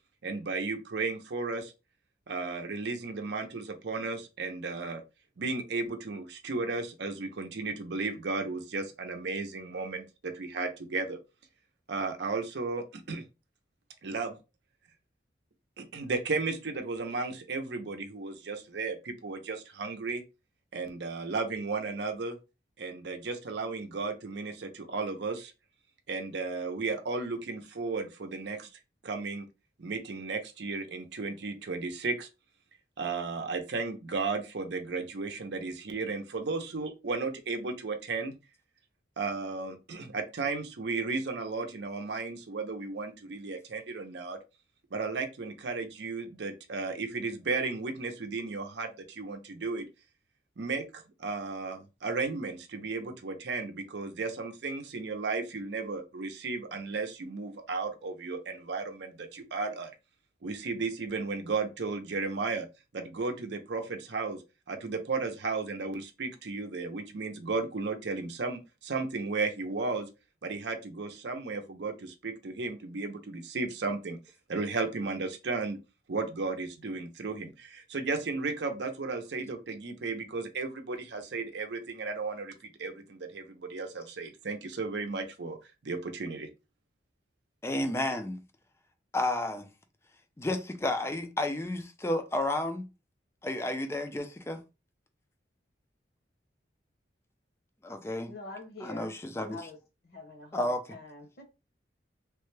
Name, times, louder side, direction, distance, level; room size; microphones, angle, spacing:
voice 1, 0.2-1.7 2.3-5.0 5.4-11.2 11.9-13.2 14.0-14.4 15.8-20.2 20.7-22.4 22.8-25.5 26.1-28.7 29.0-29.5 29.8-32.3 33.0-38.4 39.2-44.4 44.9-49.9 50.6-59.9 60.4-62.7 62.9-64.4 64.7-70.1 70.4-74.2 74.5-75.8 76.1-82.5 82.8-85.6 85.8-86.5, right 3 dB, 65° right, 0.6 m, -34 dB
voice 2, 87.6-88.4 89.1-89.7 90.4-92.9 93.4-94.6 97.8-98.3 98.8-99.6 100.5-100.8, left 1 dB, 15° left, 0.3 m, -31 dB
voice 3, 98.2-99.1 99.5-99.8 100.0-101.4, left 2 dB, 55° left, 0.9 m, -45 dB
3.2 x 2.1 x 3.1 m
head